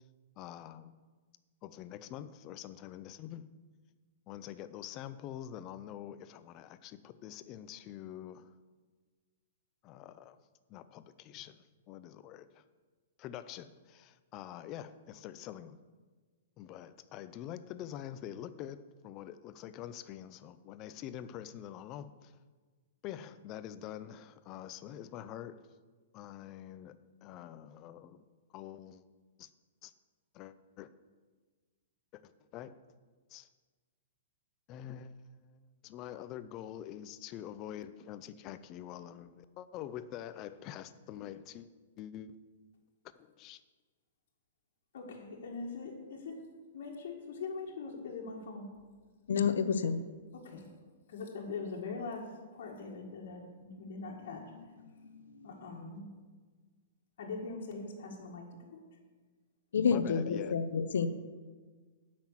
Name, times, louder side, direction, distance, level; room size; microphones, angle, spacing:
voice 1, 0.4-0.9 1.6-3.5 4.3-8.5 9.8-10.4 10.7-12.6 13.2-15.8 16.6-22.4 23.0-25.7 26.1-28.2 28.5-29.0 29.4-29.5 29.8-29.9 30.3-30.9 32.1-32.8 33.3-33.5 34.7-41.7 42.0-42.5 43.2-43.6 59.9-60.5, left 11 dB, 25° left, 0.4 m, -46 dB
voice 2, 44.9-46.4 46.7-48.7 50.4-50.7 51.1-52.3 52.5-54.4 55.4-56.1 57.2-58.8, left 4 dB, 60° left, 1.8 m, -42 dB
voice 3, 49.3-50.0 54.5-55.6 59.7-61.1, left 6 dB, 85° left, 0.7 m, -30 dB
8.8 x 6.0 x 7.4 m
hypercardioid pair, 165°, 0 cm